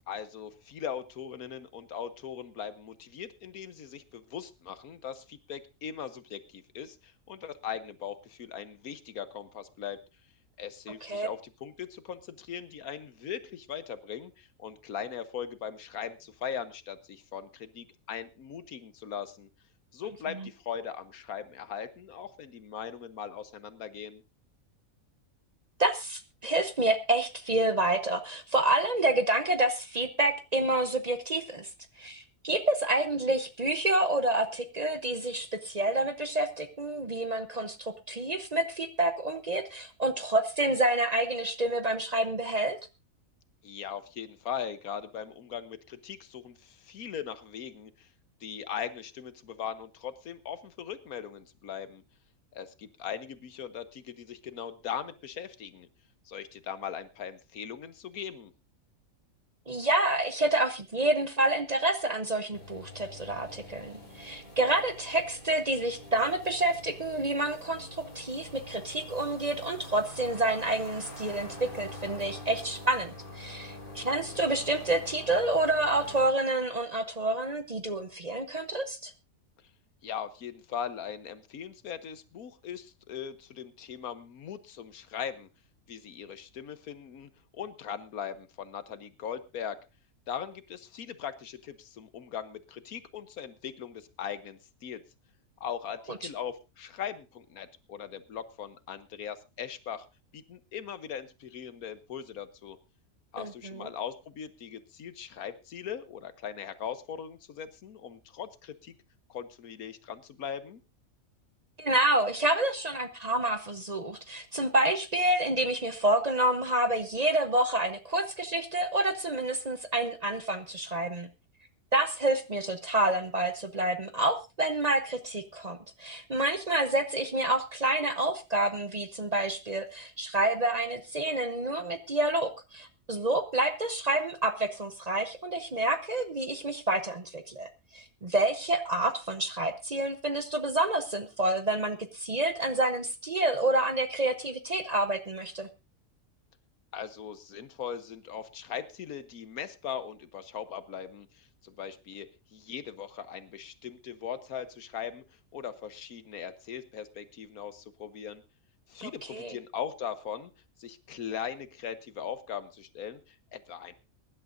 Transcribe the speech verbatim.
Also viele Autorinnen und Autoren bleiben motiviert, indem sie sich bewusst machen, dass Feedback immer subjektiv ist und das eigene Bauchgefühl ein wichtiger Kompass bleibt. Es hilft sich Okay. auf die Punkte zu konzentrieren, die einen wirklich weiterbringen und kleine Erfolge beim Schreiben zu feiern, statt sich von Kritik entmutigen zu lassen. So bleibt die Mhm. Freude am Schreiben erhalten, auch wenn die Meinungen mal auseinandergehen. Das hilft mir echt viel weiter. Vor allem der Gedanke, dass Feedback immer subjektiv ist. Gibt es eigentlich Bücher oder Artikel, die sich speziell damit beschäftigen, wie man konstruktiv mit Feedback umgeht und trotzdem seine eigene Stimme beim Schreiben behält? Ja, auf jeden Fall. Gerade beim Umgang mit Kritik suchen viele nach Wegen, die eigene Stimme zu bewahren und trotzdem offen für Rückmeldungen zu bleiben. Es gibt einige Bücher und Artikel, die sich genau damit beschäftigen. Soll ich dir da mal ein paar Empfehlungen zu geben? Ja, ich hätte auf jeden Fall Interesse an solchen Buchtipps oder Artikeln. Gerade Texte, die sich damit beschäftigen, wie man konstruktiv mit Kritik umgeht und trotzdem seinen eigenen Stil entwickelt, finde ich echt spannend. Kennst du bestimmte Titel oder Autorinnen und Autoren, die du empfehlen könntest? Ja, auf jeden Fall. Ein empfehlenswertes Buch ist äh, zu dem Thema Mut zum Schreiben, wie Sie Ihre Stimme finden und dranbleiben von Nathalie Goldberg. Darin gibt es viele praktische Tipps zum Umgang mit Kritik und zur Entwicklung des eigenen Stils. Auch Artikel Gut. auf schreiben Punkt net oder der Blog von Andreas Eschbach bieten immer wieder inspirierende Impulse dazu. Hast du schon Mhm. mal ausprobiert, dir gezielt Schreibziele oder kleine Herausforderungen zu setzen, um trotz Kritik kontinuierlich dran zu bleiben? Genau, ich habe das schon ein paar Mal versucht. Zum Beispiel, indem ich mir vorgenommen habe, jede Woche eine Kurzgeschichte oder zumindest einen Anfang zu schreiben. Das hilft mir total am Ball zu bleiben, auch wenn mal Kritik kommt. Manchmal setze ich mir auch kleine Aufgaben, wie zum Beispiel schreibe eine Szene nur mit Dialog. So bleibt das Schreiben abwechslungsreich und ich merke, wie ich mich weiterentwickle. Welche Art von Schreibzielen findest du besonders sinnvoll, wenn man gezielt an seinem Stil oder an der Kreativität arbeiten möchte? Also sinnvoll sind oft Schreibziele, die messbar und überschaubar bleiben. Zum Beispiel jede Woche eine bestimmte Wortzahl zu schreiben oder verschiedene Erzählperspektiven auszuprobieren. Viele Okay. profitieren auch davon, sich kleine kreative Aufgaben zu stellen, etwa ein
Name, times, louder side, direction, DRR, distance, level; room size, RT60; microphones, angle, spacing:
voice 1, 0.1-10.0 10.6-19.5 19.9-24.2 43.6-48.1 48.4-52.0 52.5-55.9 56.3-58.5 80.0-85.5 85.9-89.8 90.3-95.0 95.6-100.1 100.3-102.8 103.3-108.9 109.3-110.8 146.9-155.2 155.5-158.4 158.9-160.5 160.8-163.9, left 8 dB, 85° left, 12 dB, 1.5 m, -39 dB
voice 2, 25.8-31.7 32.0-42.8 59.7-79.1 103.4-103.9 111.8-121.3 121.9-137.7 137.9-145.7 159.0-159.6, right 1 dB, 35° right, 9 dB, 0.8 m, -28 dB
sound 1, 62.5-76.3, left 2 dB, 35° left, 3.0 m, -45 dB
22.5 x 11.0 x 2.6 m, 0.26 s
omnidirectional pair, 1.5 m